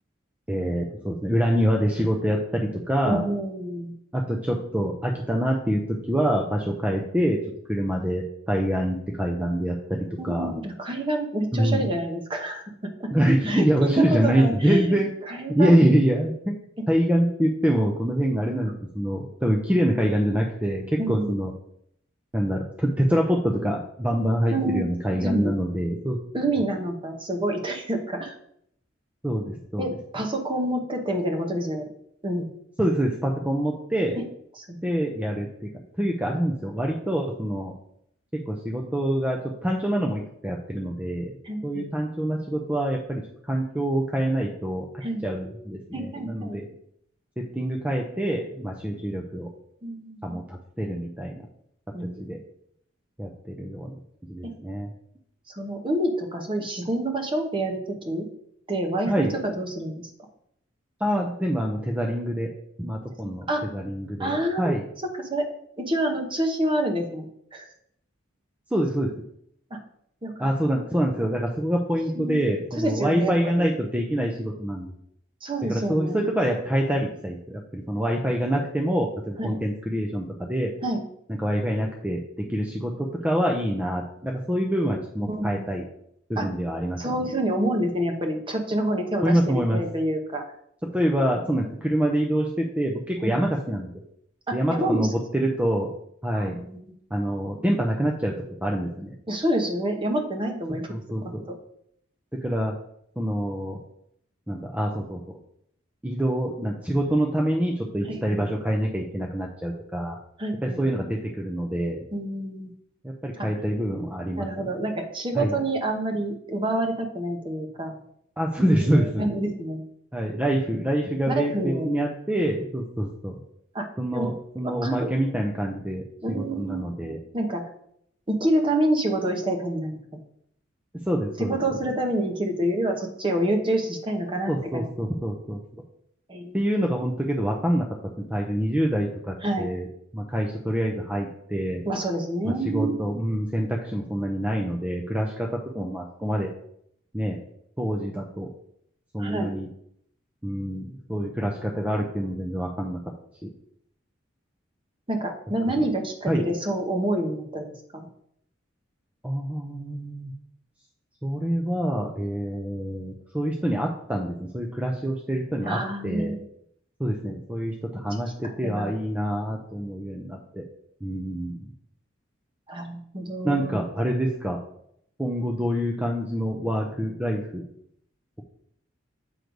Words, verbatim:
えー、そうですね、裏庭で仕事やったりとか、あとちょっと飽きたなっていう時は場所変えて、ちょっと車で海岸行って海岸でやったりとか。海岸めっちゃおしゃれじゃないですか。うん、いや、おしゃれじゃないです。全然。いやいやいや、海岸って言っても、この辺があれなんですけど、その、多分綺麗な海岸じゃなくて、結構その、なんだろう、テトラポットとかバンバン入ってるような海岸なので。海なのがすごいというか。そうです、そうです。パソコン持ってってみたいなことですよね。うん。そうです、そうです。パソコン持って、で、やるっていうか、というか、あるんですよ。割と、その、結構仕事がちょっと単調なのもいくつかやってるので、そういう単調な仕事はやっぱりちょっと環境を変えないと飽きちゃうんですね。なので、セッティング変えて、まあ、集中力を保たせるみたいな形でやってるような感じですね。その海とかそういう自然の場所でやるときって Wi-Fi とかどうするんですか？ああ、全部あのテザリングで、スマートフォンのテザリングで。はい。そっか、それ、一応あの通信はあるんですね。そうです、そうです。あ、よかった。あ、そうなん、そうなんですよ。だからそこがポイントで、その Wi-Fi がないとできない仕事なんです。そうですよね。だからそういう、そういうところは変えたりしたいですよ。やっぱりその Wi-Fi がなくても、例えばコンテンツクリエーションとかで、はい、なんか Wi-Fi なくてできる仕事とかはいいな。だからそういう部分はちょっともっと変えたい部分ではありますね。そういうふうに思うんですね。やっぱり、そっちの方に手を出してみるというか。例えば、そうなんです。車で移動してて、僕結構山が好きなんですよ。山とか登ってると、はい。あの、電波なくなっちゃうところがあるんですよね。そうですよね。山ってないと思います。そうそうそう。だから、その、なんだ、あ、そうそうそう。移動、なん仕事のためにちょっと行きたい場所を変えなきゃいけなくなっちゃうとか、はい、やっぱりそういうのが出てくるので、うん、やっぱり変えたい部分はあります。なるほど。なんか仕事にあんまり奪われたくないというか。はい、あ、そうです、そうです。感じですね。はい。ライフ、ライフが別にあって、そうそうそう。その、そのおまけみたいな感じで仕事なので。なんか、生きるために仕事をしたい感じなんですか？そうです。仕事をするために生きるというよりは、そっちを優先したいのかなって感じ。そうそうそうそうそう。っていうのが本当けど分かんなかったですね。最初にじゅう代とかって、はい、まあ会社とりあえず入って、まあそうですね。まあ仕事、うん、選択肢もそんなにないので、暮らし方とかもまあそこまで、ね、当時だと、そんなに、はい、うん、そういう暮らし方があるっていうのも全然分かんなかったし。なんか、な何がきっかけでそう思うようになったんですか？はい、ああ、それは、えー、そういう人に会ったんですね。そういう暮らしをしている人に会って、そうですね、そういう人と話してて、ああ、いいなぁと思うようになって。うん。なるほど。なんか、あれですか、今後どういう感じのワークライフ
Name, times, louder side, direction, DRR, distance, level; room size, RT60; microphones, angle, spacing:
voice 1, 0.5-3.2 4.1-7.4 7.7-10.5 11.5-11.8 13.1-15.1 15.5-16.5 16.9-21.5 22.3-26.2 29.2-29.9 32.8-34.2 34.8-35.7 36.0-37.7 38.5-41.3 41.6-44.9 45.2-46.7 47.4-49.5 50.2-51.4 52.0-52.4 53.2-53.9 54.3-54.9 59.1-59.3 61.0-62.5 62.8-63.5 63.7-64.8 68.7-69.1 70.4-74.9 75.7-80.7 81.4-85.8 86.3-87.2 89.2-89.8 90.8-93.9 94.5-95.9 96.2-96.5 97.1-98.4 98.6-99.1 100.9-101.4 102.4-102.7 103.2-103.8 104.5-105.2 106.0-110.2 110.6-112.0 113.0-114.7 115.3-115.5 118.4-119.3 120.1-123.4 124.0-127.2 131.1-131.5 134.5-135.6 136.5-137.8 138.3-139.9 140.1-141.8 142.4-146.5 147.1-147.4 147.8-148.5 149.1-149.7 150.4-153.0 153.4-153.5 156.3-156.4 159.2-160.3 161.2-166.4 167.0-170.6 171.0-171.7 173.4-174.6 175.2-177.6, equal, 5° right, 0 dB, 0.6 m, -26 dB
voice 2, 3.0-3.9 10.2-13.1 13.4-14.9 15.3-15.8 18.6-18.7 21.0-21.3 24.5-25.5 26.3-28.3 29.8-31.9 32.2-32.5 34.2-34.3 34.6-34.8 41.4-41.9 45.0-45.2 45.9-46.6 49.8-50.4 51.9-52.4 54.4-54.5 55.5-57.8 58.0-58.3 58.7-60.1 63.5-63.7 64.2-64.8 65.0-65.5 65.8-67.7 69.7-69.8 70.2-70.5 72.1-72.5 72.7-73.7 75.4-76.3 79.4-79.6 80.8-81.0 85.3-85.6 86.4-86.5 87.0-90.4 93.2-93.4 94.5-95.1 96.3-96.9 99.3-100.9 101.2-101.6 108.1-108.5 110.4-110.9 112.1-112.7 113.4-113.5 114.4-117.9 118.8-119.8 121.3-121.9 123.7-123.9 124.1-124.3 124.6-125.1 126.2-126.9 127.3-127.6 128.3-130.2 131.4-134.9 136.3-136.6 139.4-139.7 141.8-142.9 149.2-149.5 155.1-158.1 165.6-166.4 168.1-168.2 168.4-168.9 172.7-173.8, right 1 dB, 25° right, 3 dB, 0.9 m, -28 dB
7.8 x 3.2 x 5.1 m, 0.71 s
head